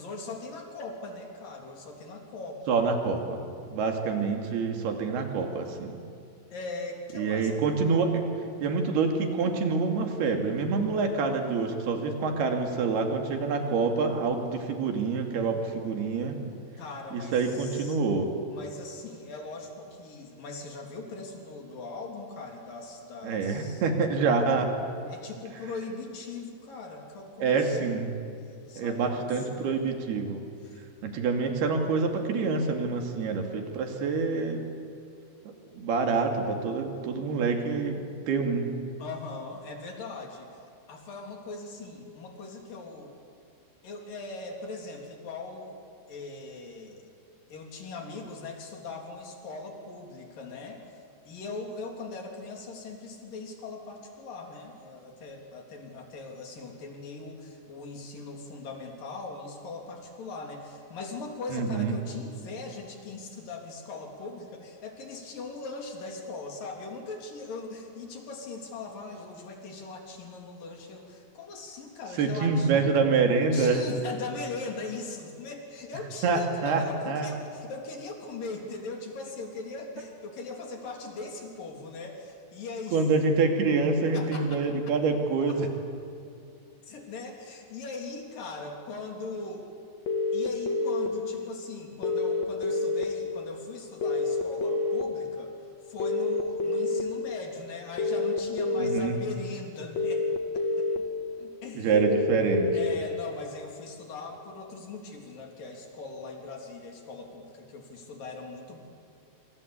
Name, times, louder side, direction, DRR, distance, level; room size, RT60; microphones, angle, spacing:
voice 1, 0.0-2.8 6.5-7.6 16.8-18.0 18.5-23.8 25.1-29.9 30.6-30.8 39.0-43.1 43.8-45.8 46.1-47.1 47.5-50.8 51.3-72.9 73.5-83.1 84.1-84.6 86.9-89.7 90.3-95.5 95.9-100.2 100.5-100.9 101.4-101.9 102.7-108.8, left 3 dB, 45° left, 2 dB, 4.5 m, -40 dB
voice 2, 2.7-6.0 7.2-8.2 8.6-16.4 17.1-18.3 23.2-24.7 27.4-28.2 28.8-30.4 31.0-34.7 35.7-38.8 61.5-62.0 72.2-73.8 76.2-77.3 82.9-85.7 98.8-99.2 101.7-102.8, right 4 dB, 55° right, 4 dB, 4.2 m, -26 dB
sound 1, 90.1-91.1 92.0-93.0 94.0-95.0 96.0-97.0 98.0-99.0 100.0-101.0 101.9-103.0, left 3 dB, 75° left, 1.6 m, -27 dB
26.5 x 26.5 x 8.5 m, 2.5 s
omnidirectional pair, 5.9 m